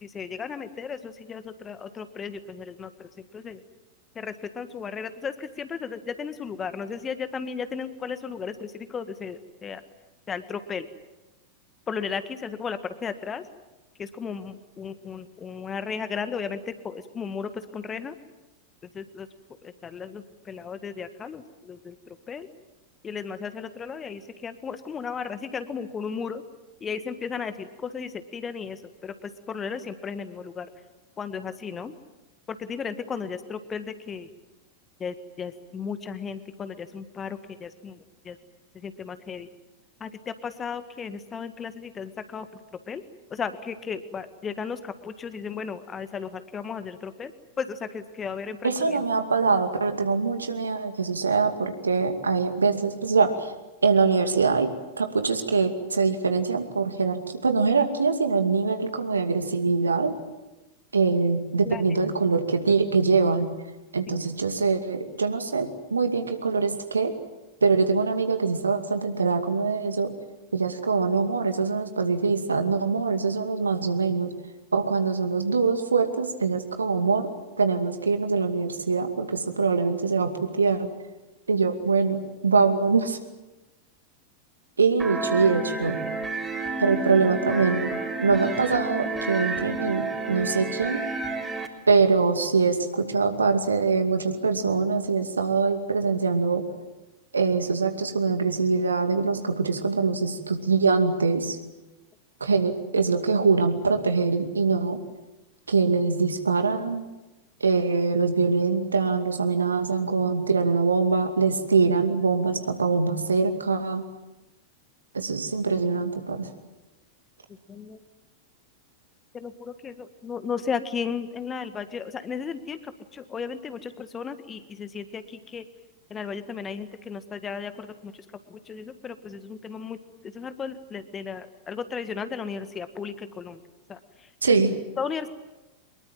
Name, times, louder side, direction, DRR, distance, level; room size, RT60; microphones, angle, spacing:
voice 1, 0.0-3.6 4.2-9.8 10.3-10.9 11.9-13.5 14.0-18.2 18.9-19.3 19.6-22.5 23.0-26.4 26.8-30.7 31.2-31.9 32.5-34.3 35.0-38.0 38.3-38.4 38.8-39.5 40.0-42.5 42.9-43.0 43.3-47.3 47.6-49.0 61.7-61.8 64.1-64.2 86.9-87.0 117.7-118.0 119.3-125.6 126.1-128.1 128.5-130.0 130.2-133.6 133.9-134.0 134.5-134.6 135.0-135.3, left 6 dB, 20° left, 11 dB, 1.7 m, -35 dB
voice 2, 48.6-53.5 53.8-54.7 55.0-60.1 60.9-63.5 63.9-67.1 67.6-70.1 70.5-74.3 74.7-77.3 77.6-80.9 81.5-83.2 84.8-86.0 86.8-87.9 88.2-91.0 91.9-96.6 97.3-101.6 102.4-105.0 105.7-107.0 107.6-114.0 115.1-116.5 134.4-134.7, right 4 dB, 75° right, 7 dB, 2.4 m, -23 dB
sound 1, 85.0-91.7, right 3 dB, 15° right, 3.7 m, -31 dB
24.5 x 22.0 x 9.0 m, 1.1 s
figure-of-eight pair, 90°, 0 cm